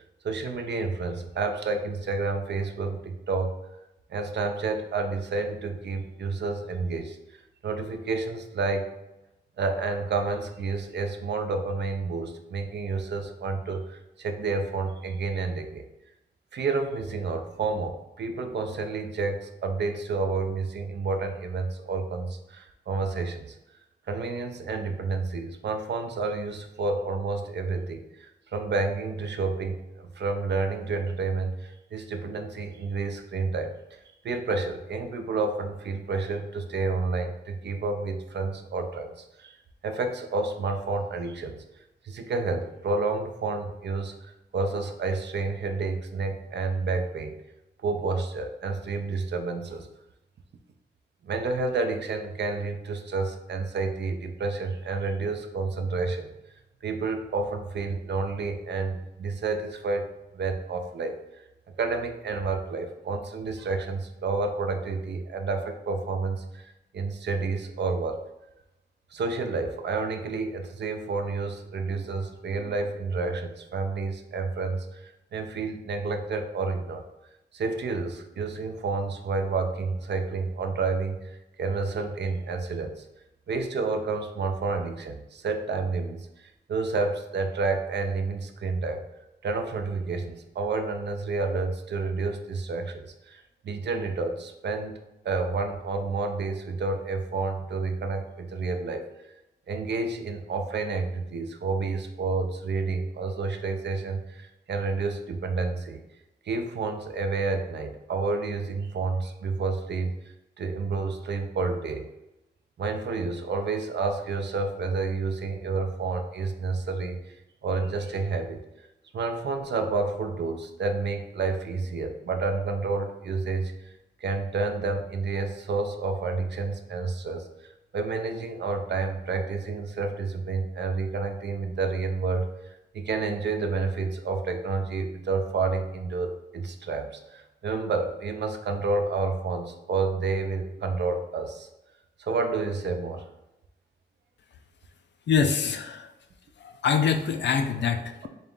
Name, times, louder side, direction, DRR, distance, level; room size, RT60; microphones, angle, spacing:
voice 1, 0.2-3.5 4.1-7.2 7.6-8.9 9.6-15.8 16.5-23.6 24.1-34.0 34.2-39.5 39.8-41.6 42.0-47.4 47.8-49.9 51.2-56.3 56.8-60.1 60.3-61.2 61.8-68.2 69.1-77.0 77.5-83.0 83.5-89.0 89.4-95.0 95.2-99.1 99.7-106.0 106.5-110.1 110.6-112.1 112.8-117.3 117.6-118.6 119.1-123.9 124.2-141.7 142.2-143.2, right 3 dB, 70° right, 6 dB, 0.5 m, -30 dB
voice 2, 145.3-146.1 146.6-148.3, left 6 dB, 75° left, 8 dB, 0.4 m, -25 dB
4.0 x 2.3 x 3.7 m, 0.92 s
wide cardioid pair, 90°, 19 cm